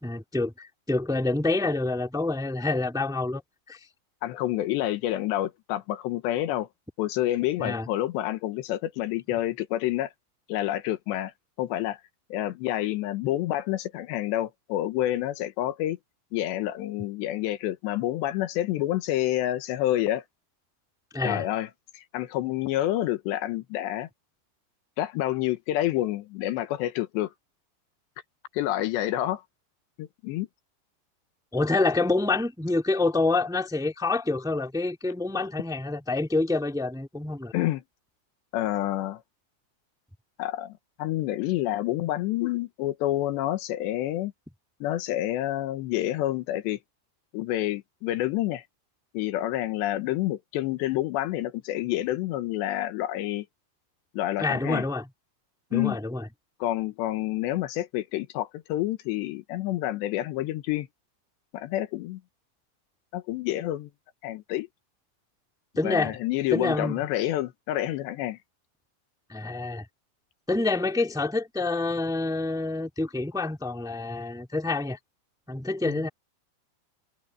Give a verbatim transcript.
À, trượt trượt là đừng té là được là, là tốt rồi, là, là bao ngầu luôn. Anh không nghĩ là giai đoạn đầu tập mà không té đâu. Hồi xưa em biết mà, À, hồi lúc mà anh cùng cái sở thích mà đi chơi trượt patin á, là loại trượt mà không phải là ờ, giày mà bốn bánh nó xếp thẳng hàng đâu. Hồi ở quê nó sẽ có cái dạng loại dạng giày trượt mà bốn bánh nó xếp như bốn bánh xe xe hơi vậy á. Trời à, ơi, anh không nhớ được là anh đã rách bao nhiêu cái đáy quần để mà có thể trượt được cái loại giày đó. Ừ. ủa thế là cái bốn bánh như cái ô tô á nó sẽ khó trượt hơn là cái cái bốn bánh thẳng hàng hả? Tại em chưa chơi bao giờ nên cũng không được. Ờ, ờ, anh nghĩ là bốn bánh ô tô nó sẽ nó sẽ ờ, dễ hơn, tại vì về về đứng ấy nha, thì rõ ràng là đứng một chân trên bốn bánh thì nó cũng sẽ dễ đứng hơn là loại loại loại À, thẳng đúng rồi, hàng. đúng rồi, Ừ. đúng rồi, đúng rồi. còn còn nếu mà xét về kỹ thuật các thứ thì anh không rành, tại vì anh không phải dân chuyên, mà anh thấy nó cũng nó cũng dễ hơn thẳng hàng tí, tính ra và hình như điều tính quan ra trọng nó rẻ hơn nó rẻ hơn cái thẳng hàng. à tính ra mấy cái sở thích ờ, tiêu khiển của anh toàn là thể thao nha, anh thích chơi thể thao.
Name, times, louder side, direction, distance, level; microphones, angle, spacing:
voice 1, 0.0-3.4 3.7-3.8 7.6-7.9 21.1-21.5 31.5-37.5 54.4-55.1 55.7-56.2 65.8-66.2 66.5-66.9 69.3-69.8 70.5-75.0 75.5-76.1, left 3 dB, ahead, 1.9 m, -27 dB
voice 2, 4.2-6.7 7.0-10.1 10.5-11.3 11.6-12.0 12.3-16.0 16.3-20.2 21.2-24.1 25.0-27.3 28.5-29.4 30.0-30.5 37.5-37.8 38.5-39.2 40.4-44.3 44.8-46.8 47.3-48.6 49.1-53.5 54.1-54.8 55.7-56.0 56.6-60.9 61.5-62.2 63.1-63.9 64.2-64.7 65.8-68.4 75.8-76.0, left 14 dB, 85° left, 3.3 m, -28 dB
omnidirectional pair, 4.9 m